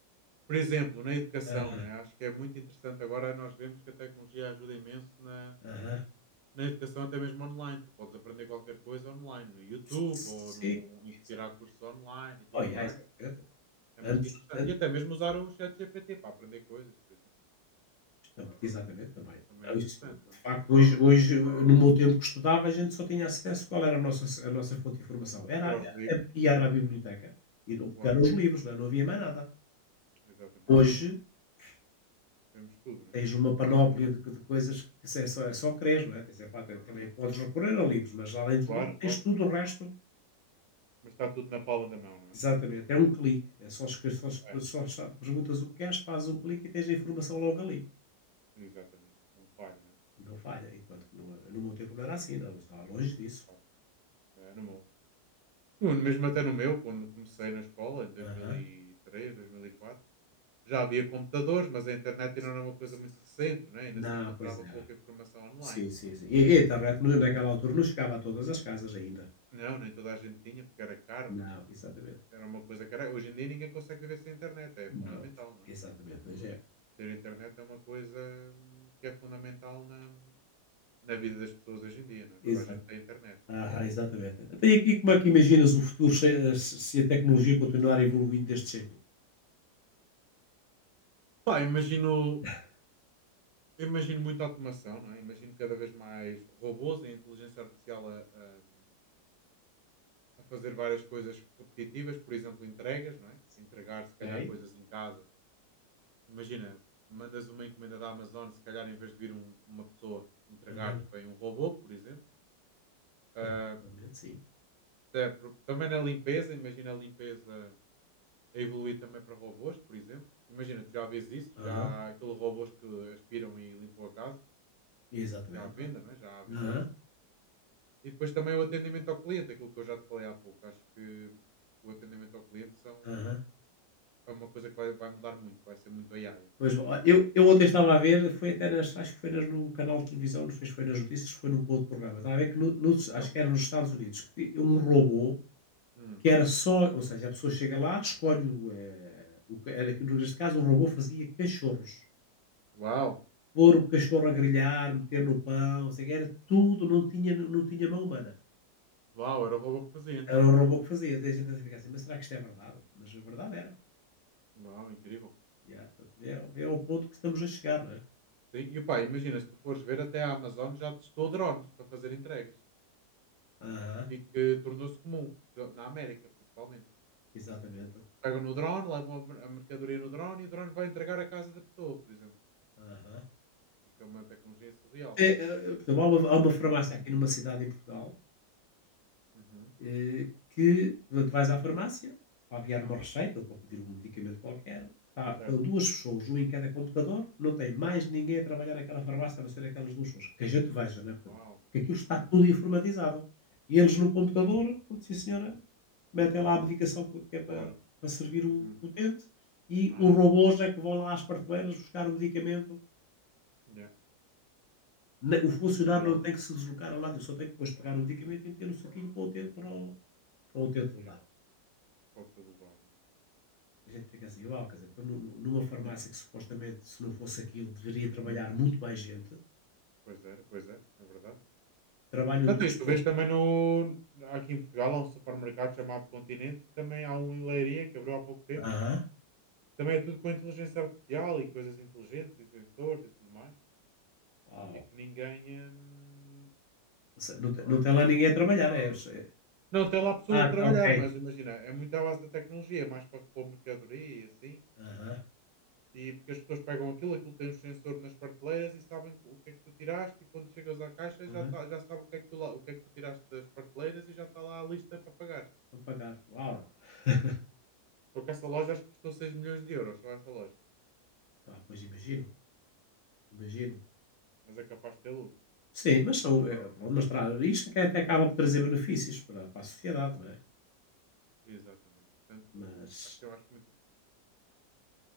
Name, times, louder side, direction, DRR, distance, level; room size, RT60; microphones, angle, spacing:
voice 1, 0.5-5.5 6.5-13.0 14.0-16.9 19.5-19.8 20.0-20.4 25.6-26.1 27.9-28.1 30.3-30.5 32.5-33.1 33.9-34.1 38.7-39.2 41.0-42.3 44.4-44.6 48.6-49.1 49.4-49.9 54.4-54.8 55.8-59.9 60.7-65.8 67.1-67.2 69.5-71.5 72.3-75.7 77.0-80.3 81.0-83.4 91.5-92.4 93.8-98.6 100.5-101.4 101.8-105.2 106.3-106.8 107.1-110.2 110.7-112.2 113.3-113.8 115.1-117.7 118.5-120.2 120.5-124.3 125.5-126.8 128.0-131.3 131.8-133.2 134.3-136.5 143.2-143.3 144.9-145.0 146.0-146.2 152.7-153.1 159.1-160.4 164.6-165.3 168.5-171.6 171.9-172.5 174.1-175.3 175.6-176.2 176.6-176.8 178.2-182.3 184.0-185.2 189.3-189.7 192.8-193.1 195.4-195.5 201.3-201.6 202.1-202.2 207.5-207.7 208.6-208.7 209.9-210.1 213.7-213.9 216.0-216.2 221.0-221.1 222.2-222.8 225.8-225.9 228.0-228.4 230.1-231.4 232.5-238.7 239.8-243.5 244.9-246.5 249.7-254.6 255.9-259.4 259.8-265.4 268.1-270.5 274.5-275.3 281.5-281.8 282.3-282.9 283.2-283.6, right 6 dB, 75° right, 6 dB, 1.3 m, -37 dB
voice 2, 1.5-1.8 5.6-6.0 10.6-10.7 12.5-12.9 13.2-13.3 14.0-14.2 14.5-14.7 18.4-19.4 19.6-20.1 20.4-25.8 26.1-27.2 27.7-29.4 30.7-31.2 31.6-31.7 33.1-39.9 42.3-47.8 50.2-53.4 58.2-58.6 63.9-64.8 65.6-69.2 71.3-72.1 74.9-75.2 75.7-76.5 82.4-82.6 83.5-84.3 84.6-88.8 92.4-92.5 104.2-104.5 110.7-111.0 114.2-114.4 121.6-121.9 125.1-125.7 126.5-126.8 133.0-133.4 136.6-145.3 146.2-149.3 149.7-152.0 153.6-158.3 160.3-163.7 165.7-165.8 166.2-168.0 173.6-174.1 177.3-177.9 182.8-183.2 185.2-188.1 189.8-190.3 190.6-192.1 192.5-193.3 193.7-194.9 195.2-201.1 201.9-203.2 203.7-204.7 205.1-205.6 206.1-207.7 208.0-208.7 209.0-209.1 209.7-212.6 215.2-219.9 220.5-221.2 223.9-224.7 225.0-229.2 232.1-232.5 232.9-233.0 238.6-239.0 244.5-244.8 247.2-249.2 250.3-251.0 254.8-255.2 261.3-261.5 265.9-267.3 271.5-272.2 273.3-273.8 275.7-280.3 282.5-283.2, left 4 dB, 60° left, 1 dB, 1.0 m, -28 dB
3.9 x 2.5 x 2.4 m, 0.32 s
omnidirectional pair, 1.9 m